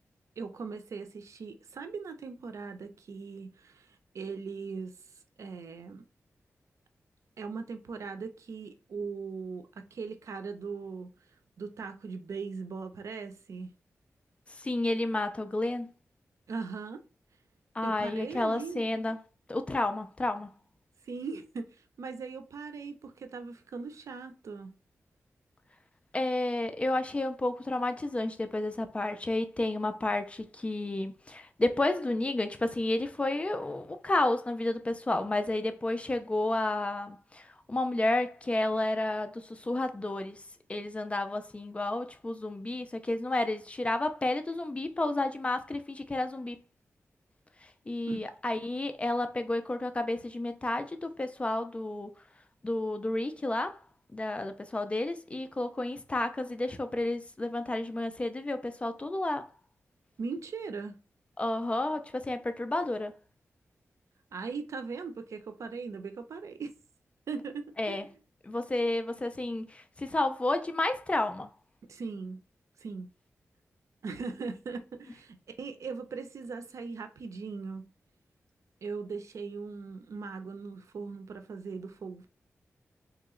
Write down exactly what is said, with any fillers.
eu comecei a assistir, sabe na temporada que eles, é, é uma temporada que o, aquele cara do, do taco de beisebol aparece? Sim, ele mata o Glenn. Aham. Uhum. Ai, aquela ali. Cena, o trauma, trauma. Sim, mas aí eu parei porque tava ficando chato. É, eu achei um pouco traumatizante depois dessa parte. Aí tem uma parte que, depois do Negan, tipo assim, ele foi o, o caos na vida do pessoal. Mas aí depois chegou a uma mulher que ela era dos sussurradores. Eles andavam assim, igual, tipo, zumbi, só que eles não eram. Eles tiravam a pele do zumbi pra usar de máscara e fingir que era zumbi. E hum. aí ela pegou e cortou a cabeça de metade do pessoal do, do, do Rick lá. Da, do pessoal deles, e colocou em estacas e deixou pra eles levantarem de manhã cedo e ver o pessoal tudo lá. Mentira! Aham, uhum, tipo assim, é perturbadora. Aí, tá vendo por que que eu parei? Ainda bem que eu parei. É, você, você assim, se salvou de mais trauma. Sim, sim. Eu vou precisar sair rapidinho. Eu deixei um, uma água no forno pra fazer do fogo.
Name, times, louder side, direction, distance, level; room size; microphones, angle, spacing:
voice 1, 0.4-4.9 5.4-6.0 7.4-11.1 11.6-13.7 16.5-17.0 17.8-18.9 21.0-24.8 48.1-48.3 60.2-60.9 64.3-66.7 67.3-68.0 71.9-72.4 72.8-73.1 74.0-77.9 78.8-82.3, right 4 dB, 80° right, 0.5 m, -39 dB
voice 2, 14.6-15.9 17.8-19.2 19.5-20.5 26.1-40.4 40.7-46.6 47.9-52.1 52.6-53.8 54.1-59.5 61.4-63.1 67.8-68.1 68.4-71.5, left 2 dB, 25° left, 0.4 m, -31 dB
3.1 x 2.9 x 3.7 m
wide cardioid pair, 115°, 5 cm